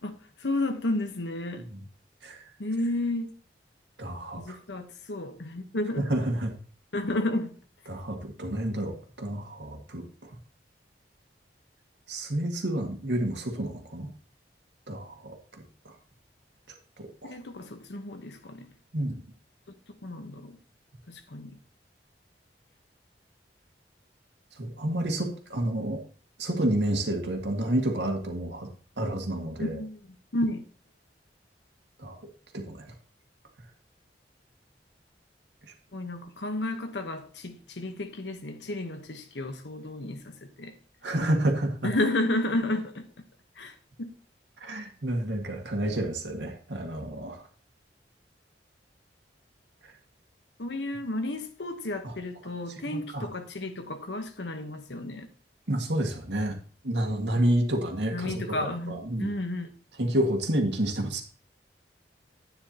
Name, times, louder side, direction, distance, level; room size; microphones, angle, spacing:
voice 1, 0.0-1.7 2.6-3.3 4.4-6.1 6.9-7.6 17.2-18.7 20.0-20.6 21.1-21.6 29.6-30.0 30.3-30.6 35.9-40.7 41.8-43.1 43.6-44.1 50.6-55.3 58.1-59.7, left 1 dB, 80° left, 1.1 m, -32 dB
voice 2, 4.0-4.6 6.1-6.5 7.9-10.0 12.1-14.1 14.9-15.9 17.0-17.3 18.9-19.2 24.6-26.0 26.4-28.7 29.0-29.8 32.0-32.2 32.5-32.9 41.0-41.9 44.6-47.4 52.0-52.1 52.9-53.3 55.7-56.6 56.8-58.3 58.6-59.3 60.0-61.2, right 1 dB, 80° right, 1.9 m, -29 dB
10.5 x 9.3 x 2.9 m
head